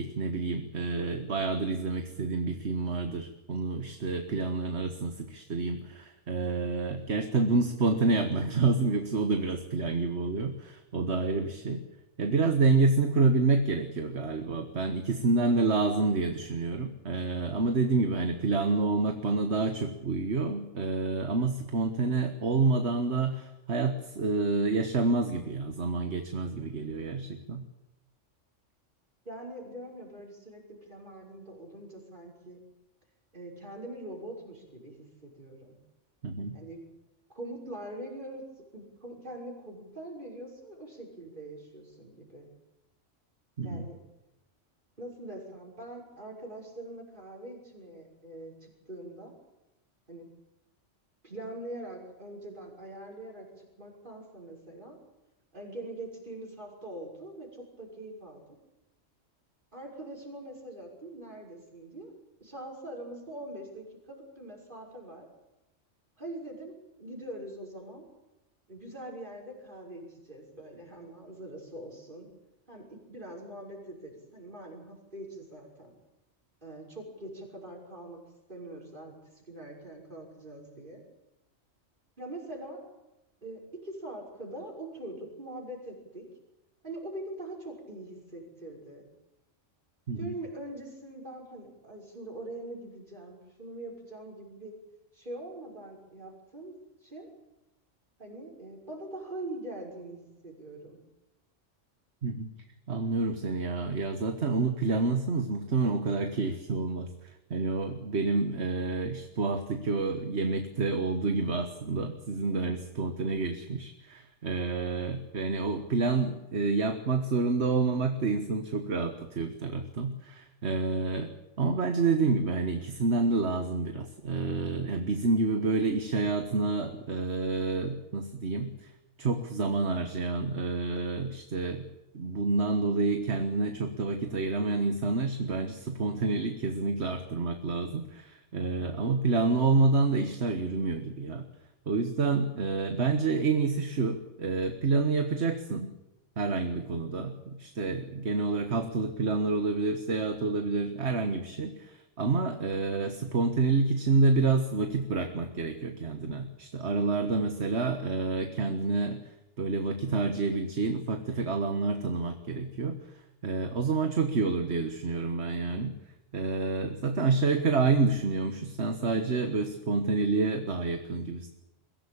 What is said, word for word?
ne bileyim e, bayağıdır izlemek istediğim bir film vardır. Onu işte planların arasına sıkıştırayım. E, gerçekten bunu spontane yapmak lazım, yoksa o da biraz plan gibi oluyor. O da ayrı bir şey. Ya biraz dengesini kurabilmek gerekiyor galiba. Ben ikisinden de lazım diye düşünüyorum. E, ama dediğim gibi hani planlı olmak bana daha çok uyuyor. E, ama spontane olmadan da hayat e, yaşanmaz gibi ya. Zaman geçmez gibi geliyor gerçekten. Yani diyorum ya, böyle sürekli plan halinde olunca sanki e, kendimi robotmuş gibi hissediyorum. Hı hı. Hani komutlar veriyoruz, kom- kendine komutlar veriyorsun ve o şekilde yaşıyorsun gibi. Hı hı. Yani nasıl desem, ben arkadaşlarımla kahve içmeye e, çıktığımda hani planlayarak, önceden ayarlayarak çıkmaktansa mesela e, gene geçtiğimiz hafta oldu ve çok da keyif aldım. Arkadaşıma mesaj attım, neredesin diye. Şansı aramızda on beş dakikalık bir mesafe var. Hayır dedim, gidiyoruz o zaman. Güzel bir yerde kahve içeceğiz böyle. Hem manzarası olsun, hem biraz muhabbet ederiz. Hani malum hafta içi zaten. Ee, çok geçe kadar kalmak istemiyoruz, ertesi gün erken kalkacağız diye. Ya mesela e, iki saat kadar oturduk, muhabbet ettik. Hani o beni daha çok iyi hissettirdi. Hı hı. Diyorum ya, öncesinden hani "Ay, şimdi oraya mı gideceğim, şunu mu yapacağım" gibi bir şey olmadan yaptığım için hani e, bana daha iyi geldiğini hissediyorum. Hı hı. Anlıyorum seni ya. Ya zaten onu planlasanız muhtemelen o kadar keyifli olmaz. Hani o benim e, işte bu haftaki o yemekte olduğu gibi aslında. Sizin de hani spontane gelişmiş. E, ve hani o plan e, yapmak zorunda olmamak da insanı çok rahatlatıyor bir taraftan. E, ama bence dediğim gibi hani ikisinden de lazım biraz. E, ya bizim gibi böyle iş hayatına e, nasıl diyeyim, çok zaman harcayan, e, işte bundan dolayı kendine çok da vakit ayıramayan insanlar için bence spontaneliği kesinlikle arttırmak lazım. E, ama planlı olmadan da işler yürümüyor gibi ya. O yüzden e, bence en iyisi şu: e, planı yapacaksın herhangi bir konuda. İşte genel olarak haftalık planlar olabilir, seyahat olabilir, herhangi bir şey. Ama e, spontanelik içinde biraz vakit bırakmak gerekiyor kendine. İşte aralarda mesela e, kendine böyle vakit harcayabileceğin ufak tefek alanlar tanımak gerekiyor. E, o zaman çok iyi olur diye düşünüyorum ben yani. E, zaten aşağı yukarı aynı düşünüyormuşuz. Sen sadece böyle spontaneliğe daha yakın gibisin.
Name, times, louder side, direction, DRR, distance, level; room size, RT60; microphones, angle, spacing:
voice 1, 0.0-11.8 12.2-27.6 36.2-36.6 43.6-43.9 90.1-90.3 102.2-102.5 102.9-121.3 121.6-128.9 129.2-131.9 132.1-141.5 141.9-145.9 146.4-159.2 159.6-162.9 163.4-165.9 166.3-171.5, right 3 dB, 60° right, 7 dB, 1.7 m, -28 dB
voice 2, 29.2-30.6 30.9-32.6 33.3-35.8 36.5-36.8 37.3-42.5 43.6-44.0 45.0-49.4 50.1-50.3 51.2-55.0 55.5-58.4 59.7-62.1 62.4-65.3 66.2-66.7 67.0-68.1 68.7-72.3 72.7-75.9 76.6-78.2 78.5-81.0 82.2-82.9 83.4-86.2 86.8-89.0 90.2-94.7 95.1-96.8 97.0-97.3 98.2-101.0, right 1 dB, 40° right, 0 dB, 6.3 m, -43 dB
22.5 x 16.5 x 8.8 m, 0.96 s
omnidirectional pair, 1.3 m